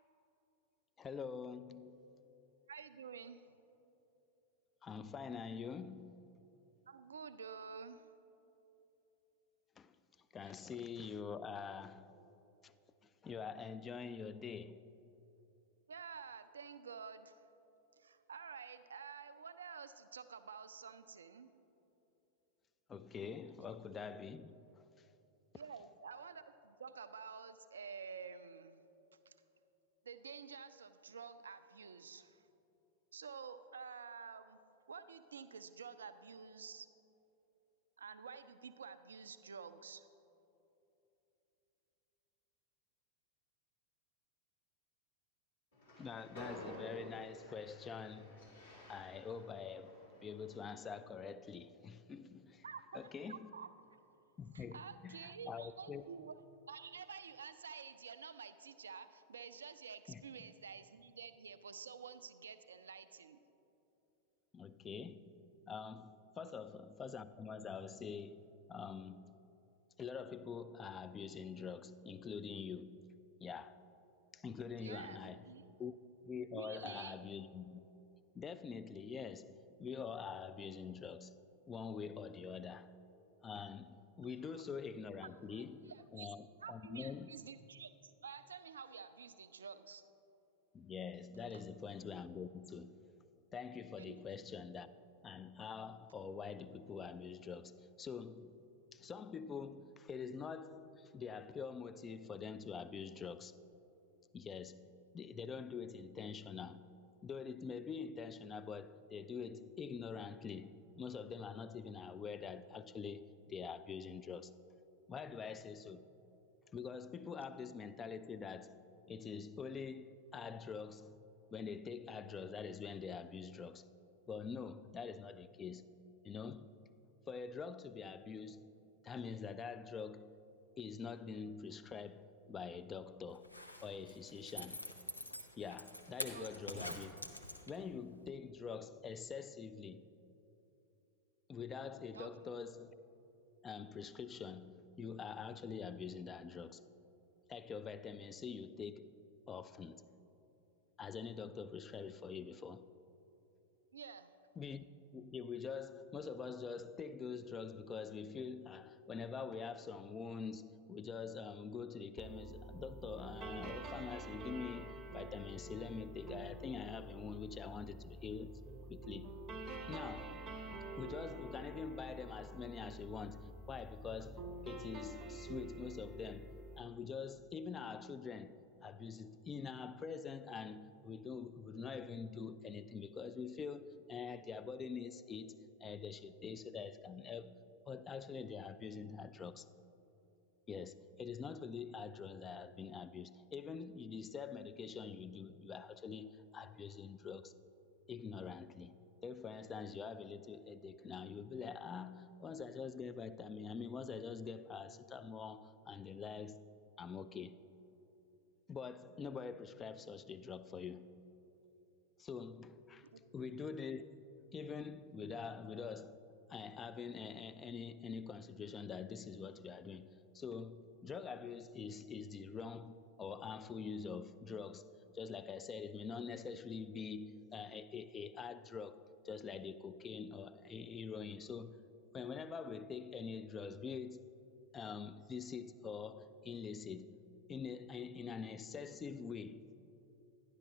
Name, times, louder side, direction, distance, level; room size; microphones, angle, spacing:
voice 1, 1.0-2.1 4.8-6.2 9.8-10.0 10.3-12.2 12.6-12.7 13.2-14.9 22.9-24.8 46.0-48.5 48.9-52.6 52.9-53.5 54.4-56.0 60.1-60.2 64.5-65.3 65.7-69.4 70.0-73.1 73.4-73.8 74.3-75.5 75.8-76.0 76.2-77.8 78.3-81.3 81.7-82.9 83.4-87.3 90.7-93.0 93.5-94.9 95.2-98.6 98.9-103.6 104.3-104.9 105.1-106.9 107.2-114.5 115.1-116.1 116.7-121.2 121.5-123.9 124.3-125.9 126.2-126.7 127.3-128.7 129.0-130.4 130.8-133.5 133.8-134.8 135.6-137.1 137.7-140.0 141.5-143.0 143.6-146.8 147.5-149.1 149.5-150.0 151.0-152.9 154.6-154.9 155.1-168.6 168.9-169.3 169.9-170.4 171.0-185.5 185.8-187.6 187.9-189.7 190.7-197.5 198.1-199.0 199.2-206.6 207.0-207.6 208.7-211.1 212.2-213.1 213.3-231.8 232.1-234.2 234.7-237.1 237.5-239.7, left 6 dB, 20° left, 0.3 m, -46 dB
voice 2, 2.7-3.5 6.9-8.1 15.9-17.4 18.0-21.5 25.5-28.8 29.3-29.4 30.0-32.5 33.1-34.6 34.9-36.9 38.0-40.1 52.6-53.7 54.5-56.3 56.7-63.4 66.4-66.5 74.8-75.7 76.5-77.2 84.4-84.6 85.5-86.3 86.6-90.0 91.5-91.6 94.0-94.2 136.3-136.5 142.1-142.3 153.9-154.3 213.1-213.2, right 6 dB, 70° right, 0.3 m, -50 dB
Train, 45.7-51.0, left 1 dB, 65° left, 2.4 m, -52 dB
Zipper (clothing), 133.4-138.0 138.3-138.4, left 1 dB, 85° left, 0.5 m, -46 dB
sound 1, 162.2-176.8, right 2 dB, 30° right, 0.6 m, -48 dB
11.5 x 10.5 x 2.9 m
figure-of-eight pair, 90°, 0 cm